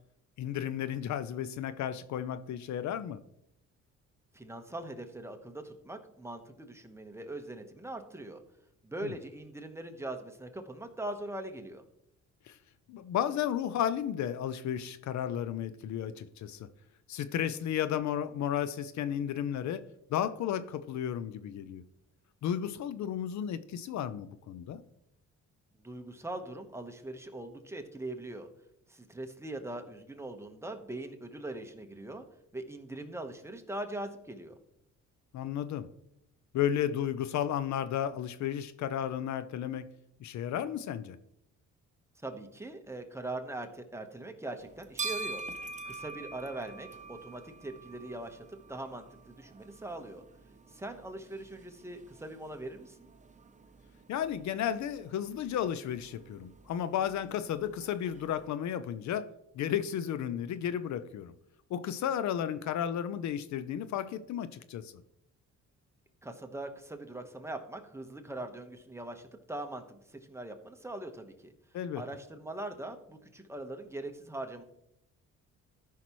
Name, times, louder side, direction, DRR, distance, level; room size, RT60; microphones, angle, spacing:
voice 1, 0.4-3.2 9.0-9.1 12.5-12.6 12.9-16.7 17.1-21.8 22.4-24.8 35.3-35.9 36.5-39.9 40.2-41.2 54.1-59.3 59.5-61.3 61.7-64.9 71.7-72.0, left 10 dB, 70° left, 13 dB, 0.6 m, -33 dB
voice 2, 4.3-8.4 8.8-11.8 25.8-28.5 28.9-32.2 32.5-34.5 42.2-45.4 45.8-50.2 50.7-53.1 66.2-71.5 71.9-74.6, right 1 dB, 10° right, 5 dB, 1.1 m, -41 dB
sound 1, 44.6-58.5, right 3 dB, 25° right, 0.8 m, -46 dB
13.5 x 5.7 x 3.1 m, 0.80 s
cardioid pair, 90°, 30 cm